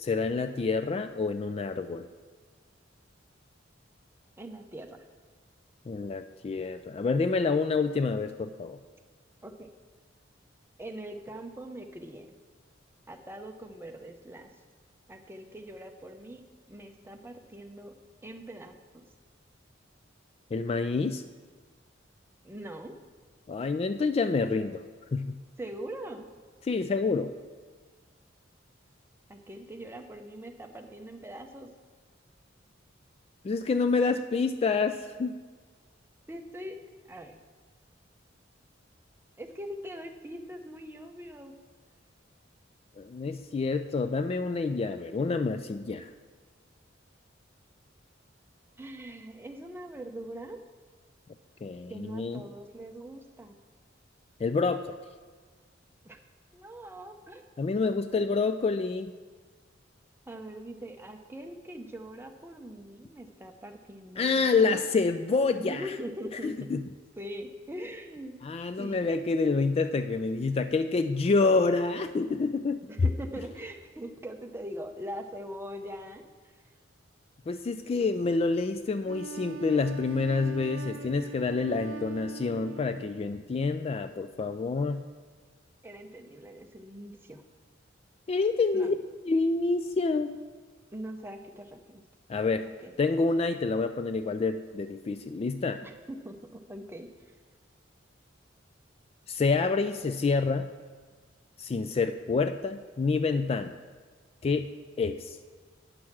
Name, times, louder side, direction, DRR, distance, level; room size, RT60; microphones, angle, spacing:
voice 1, 0.0-2.1 5.9-8.8 20.5-21.2 23.5-24.8 25.1-25.4 26.7-27.3 33.4-35.4 43.0-46.1 51.6-52.4 54.4-54.9 57.6-59.1 64.2-65.9 66.4-66.8 68.4-72.9 77.5-85.0 88.3-89.0 89.3-90.3 92.3-92.7 93.0-95.8 99.3-100.7 101.6-103.8 104.4-104.7 105.0-105.4, left 4 dB, 30° left, 9 dB, 0.3 m, -28 dB
voice 2, 4.4-5.1 9.4-9.7 10.8-12.4 13.1-14.5 15.1-16.4 16.7-17.9 18.2-19.0 22.4-23.0 25.6-26.3 29.3-31.7 36.3-36.8 37.1-37.4 39.4-41.5 48.8-50.6 51.9-53.6 56.0-56.2 56.5-57.4 60.3-64.9 65.5-66.7 67.2-68.4 68.8-69.1 72.9-76.6 85.8-87.4 88.7-88.9 90.9-92.0 92.8-92.9 95.8-97.1, right 1 dB, 10° right, 4 dB, 0.7 m, -42 dB
Wind instrument woodwind instrument, 79.0-83.4, right 5 dB, 80° right, 0.4 m, -42 dB
9.6 x 6.3 x 5.8 m, 1.5 s
head